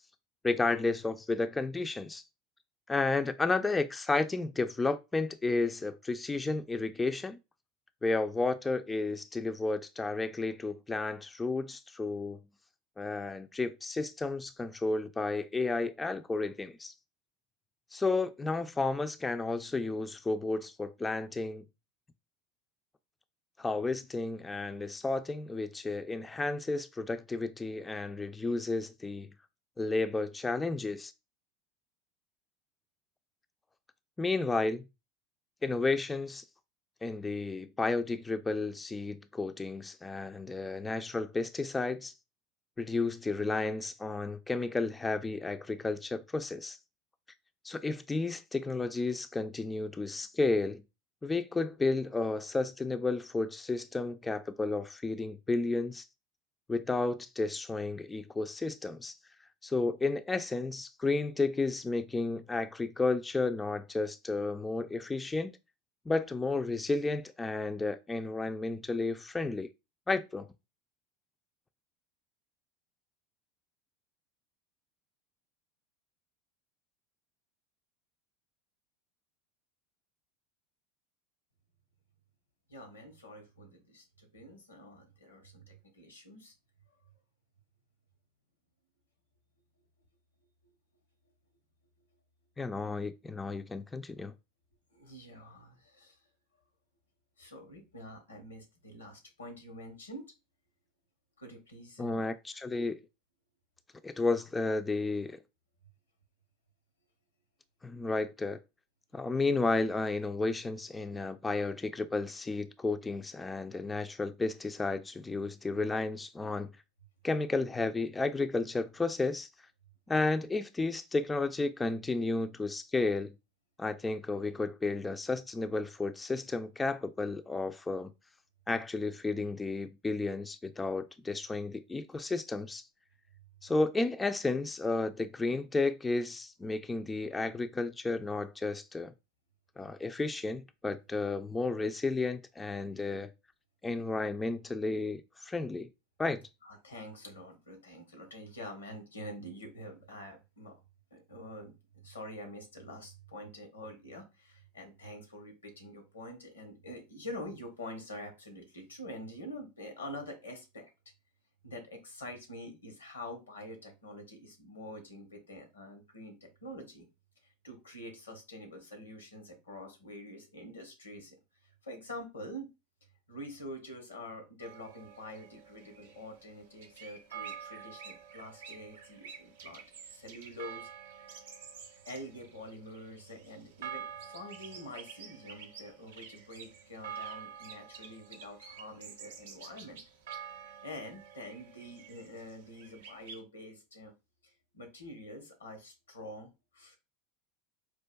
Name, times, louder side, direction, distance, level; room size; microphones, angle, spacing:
voice 1, 0.4-2.2 2.9-7.4 8.0-12.4 13.0-16.9 17.9-21.6 23.6-29.3 29.8-31.1 34.2-34.8 35.6-36.4 37.0-42.1 42.8-46.8 47.6-50.8 51.2-56.1 56.7-59.1 59.6-65.5 66.1-69.7 70.1-70.5 92.6-94.3 102.0-103.0 104.0-105.4 107.8-108.6 109.1-116.7 117.2-119.5 120.1-123.3 123.8-128.1 128.7-132.8 133.6-139.1 139.8-143.3 143.8-145.9 146.2-146.4, left 3 dB, 15° left, 0.3 m, -32 dB
voice 2, 82.7-86.5 94.9-96.2 97.4-100.3 101.4-102.2 146.6-150.8 151.1-160.9 161.6-167.1 167.6-171.4 171.8-172.7 173.3-180.9 181.8-190.0 190.8-194.1 194.4-197.0, left 1 dB, 90° left, 0.9 m, -46 dB
sound 1, 174.6-193.4, right 7 dB, 75° right, 0.6 m, -48 dB
4.4 x 2.4 x 2.2 m
hypercardioid pair, 85°, 0 cm